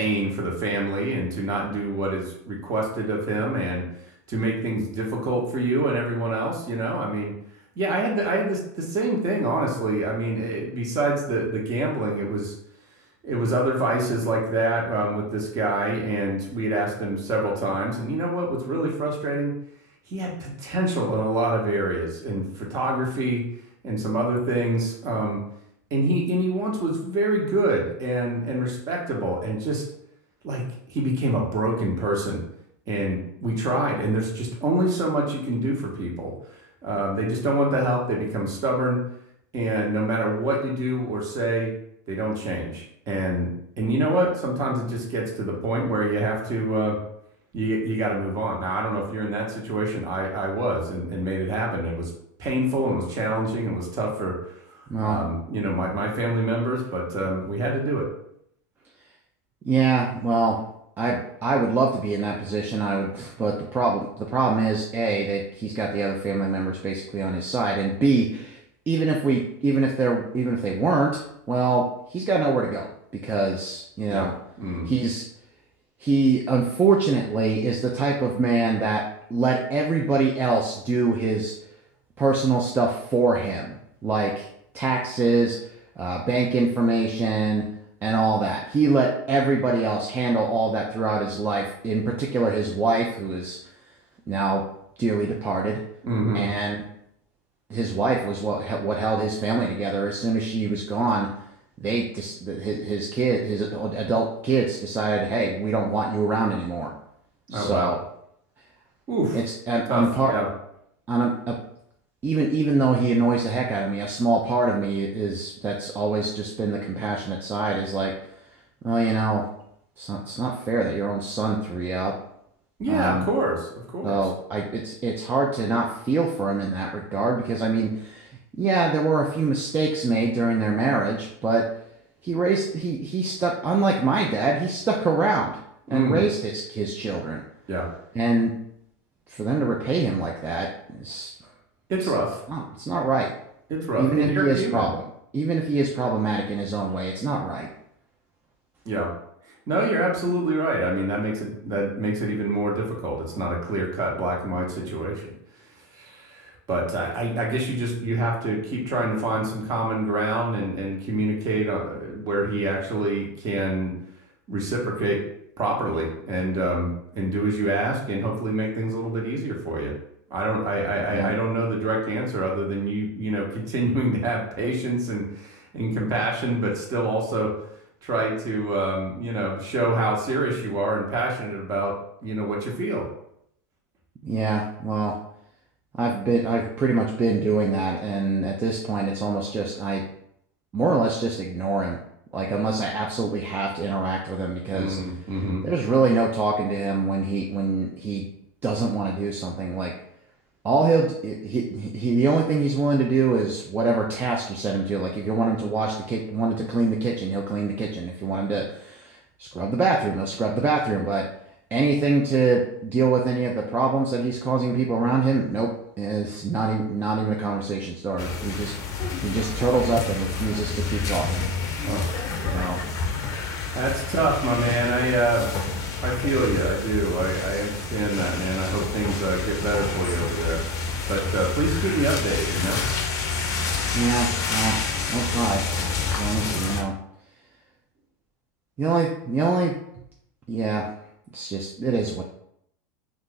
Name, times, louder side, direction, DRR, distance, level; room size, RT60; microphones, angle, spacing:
voice 1, 0.0-3.9 4.3-7.3 7.8-12.5 13.2-19.5 20.1-23.4 23.8-25.4 25.9-29.8 30.4-32.4 32.9-36.3 36.8-39.0 39.5-41.7 42.1-47.0 47.5-52.1 52.4-54.4 55.0-58.1 74.1-74.3 74.6-74.9 96.0-96.5 107.5-107.9 109.1-109.4 109.9-110.5 122.8-124.3 135.9-136.2 137.7-137.9 141.9-142.4 143.7-144.9 148.8-149.1 149.7-155.3 155.9-163.9 164.5-165.2 165.6-169.9 170.3-177.5 178.0-181.9 182.2-183.0 194.7-195.6 221.8-222.1 222.4-222.7 223.7-225.5 226.0-230.6 231.1-232.8, right 1 dB, 40° right, 0 dB, 1.0 m, -26 dB
voice 2, 59.7-60.6 61.0-68.6 68.9-71.2 71.5-72.9 73.2-74.3 74.9-75.2 76.0-79.0 79.3-81.5 82.2-84.4 84.7-85.6 86.0-87.6 88.0-93.6 94.3-94.6 95.0-95.8 96.3-96.8 97.7-101.3 101.8-106.9 107.5-108.0 109.3-110.3 111.1-111.5 112.2-118.1 118.8-119.4 120.0-122.1 122.9-123.3 124.0-128.3 128.6-131.6 132.2-135.6 135.9-137.4 138.1-138.5 139.3-140.7 140.9-141.3 142.0-142.1 142.5-143.3 144.0-145.0 145.3-147.7 171.0-171.3 184.2-185.2 185.9-190.0 190.7-192.0 192.3-195.0 195.6-198.2 198.6-199.9 200.6-211.2 211.7-215.7 216.0-221.4 222.5-222.8 233.9-234.8 235.1-235.6 236.1-236.9 238.8-239.7 240.5-240.9 241.3-242.2, right 4 dB, 20° right, -1 dB, 0.4 m, -24 dB
sound 1, 218.2-236.8, left 4 dB, 35° left, 0.5 m, -28 dB
2.5 x 2.4 x 3.8 m, 0.72 s
hypercardioid pair, 110°, 9 cm